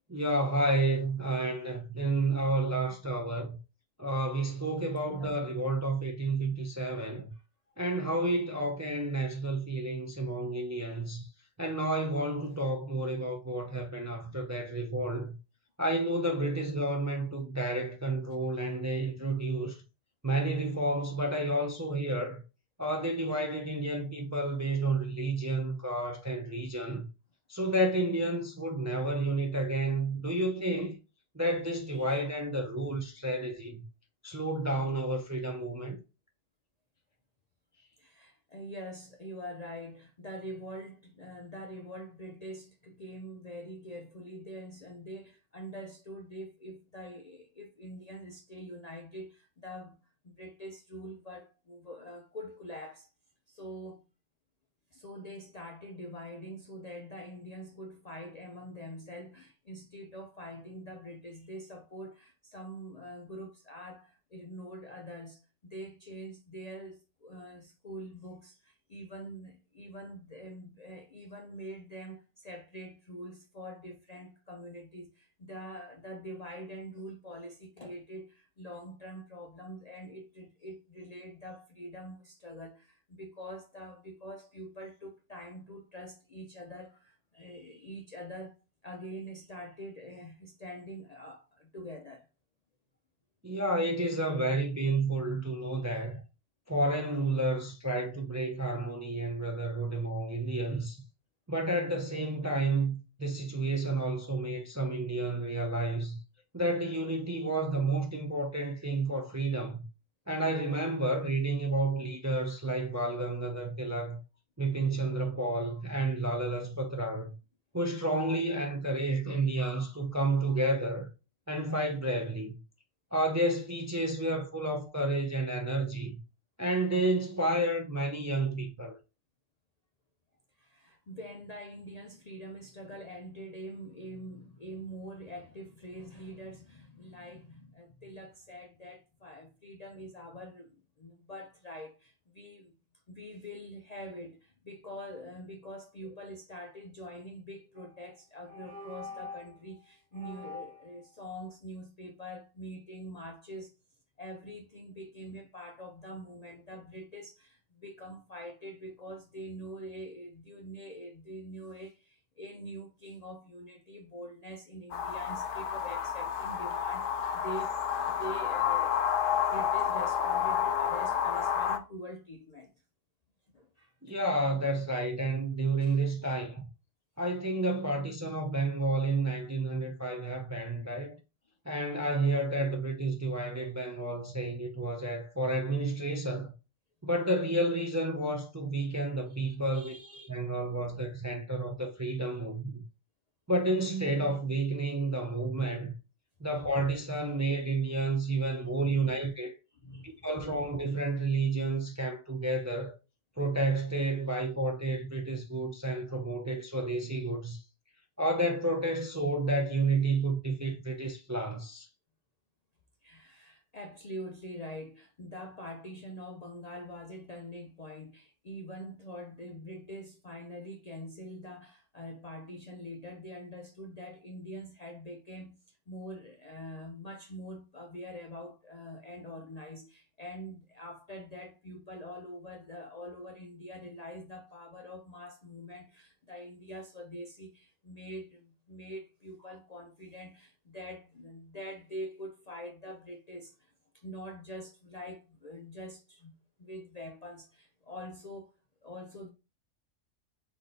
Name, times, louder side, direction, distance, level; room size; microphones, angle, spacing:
voice 1, 0.1-3.6 4.0-7.3 7.8-11.3 11.6-15.4 15.8-19.8 20.2-22.4 22.8-27.1 27.5-31.0 31.3-33.8 34.2-36.0 93.4-96.2 96.7-101.0 101.5-106.2 106.5-109.8 110.3-114.2 114.6-117.3 117.7-121.1 121.5-122.6 123.1-126.2 126.6-129.0 174.0-176.7 177.2-181.2 181.7-186.5 187.0-189.9 190.3-192.8 193.5-195.9 196.4-199.5 200.0-202.9 203.4-207.6 208.2-211.9, right 2 dB, 20° right, 0.5 m, -30 dB
voice 2, 5.1-5.5 14.2-14.3 31.9-32.2 38.0-50.0 50.2-53.1 53.5-54.0 54.9-88.6 88.8-92.3 130.6-142.7 143.1-153.7 154.2-172.7 173.5-174.2 175.8-176.0 189.4-190.3 194.8-194.9 198.6-198.7 199.8-200.3 213.0-246.3 246.6-248.5 248.8-249.3, equal, 45° left, 0.5 m, -45 dB
sound 1, 147.8-148.0 148.5-149.6 150.1-150.9, left 3 dB, 65° right, 1.2 m, -44 dB
sound 2, 164.9-171.8, left 8 dB, 80° left, 1.0 m, -30 dB
4.1 x 3.4 x 3.8 m
omnidirectional pair, 1.3 m